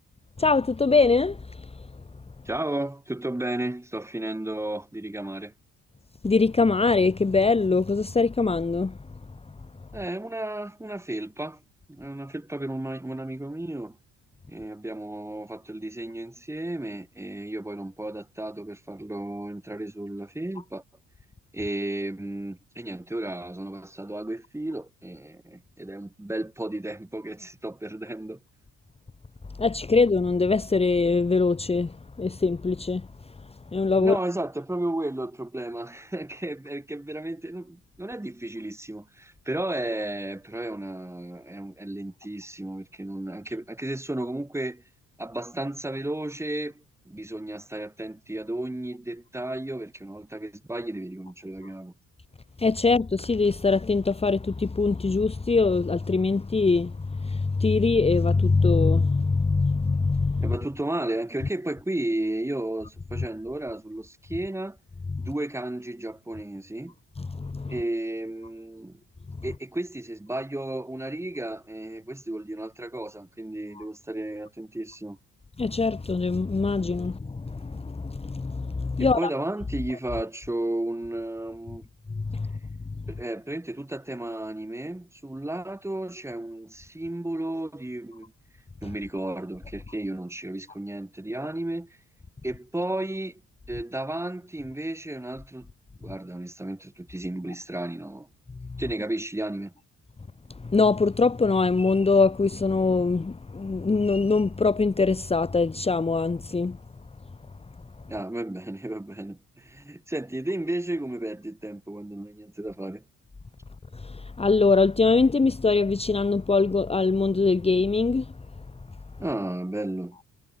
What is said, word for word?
Ciao, tutto bene? Ciao, tutto bene? Sto finendo di ricamare. Di ricamare, che bello, cosa stai ricamando? È una, una felpa, è una felpa per un, un amico mio. E abbiamo fatto il disegno insieme e io poi l'ho un po' adattato per farlo entrare sulla felpa. E, mm, e niente, ora sono passato ago e filo e- ed è un bel po' di tempo che ci sto perdendo. Eh, ci credo, non deve essere veloce e semplice. È un lavoro. No, esatto, è proprio quello il problema, che, che veramente non non è difficilissimo, però è, però è, una- è un- è lentissimo, perché non- anche, anche se sono comunque abbastanza veloce, bisogna stare attenti ad ogni dettaglio, perché una volta che sbagli devi ricominciare da capo. Eh certo, sì, devi stare attento a fare tutti i punti giusti, o altrimenti tiri e va tutto. E va tutto male, anche perché poi qui io sto facendo ora sullo schiena due kanji giapponesi. E, e- e questi, se sbaglio una riga, eh, questi vuol dire un'altra cosa, quindi devo stare attentissimo. Eh certo, de- immagino. E Io poi davanti gli faccio un... um, eh, praticamente tutto a tema anime. Sul lato c'è un simbolo di... non mi ricordo, perché io non ci capisco niente di anime. E poi eh, davanti invece un altro... Guarda, onestamente tutti i simboli strani, no? Te ne capisci di anime? no, purtroppo no, è un mondo a cui sono non, non proprio interessata, diciamo, anzi. Ah, va bene, va bene. Senti, e te invece come perdi il tempo quando non hai niente da fare? Allora, ultimamente mi sto riavvicinando un po' al, go- al mondo del gaming. Ah, bello.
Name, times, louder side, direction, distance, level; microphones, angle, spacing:
voice 1, 0.4-1.9 6.2-9.0 29.6-33.1 33.7-34.2 52.6-60.6 65.1-65.2 67.2-67.7 73.8-73.9 75.6-79.3 82.1-82.6 98.6-98.8 100.5-106.8 113.9-118.3, left 4 dB, 20° left, 1.3 m, -23 dB
voice 2, 2.4-5.5 9.9-11.6 11.9-14.0 14.5-20.8 21.5-28.4 34.0-44.8 45.2-51.9 60.4-64.8 65.2-66.9 67.7-69.0 69.4-75.2 79.0-81.9 83.1-88.3 88.8-92.0 92.4-93.4 93.7-95.7 96.0-98.3 98.8-99.7 108.1-113.0 119.2-120.2, right 1 dB, 10° right, 3.4 m, -33 dB
cardioid pair, 90°, 30 cm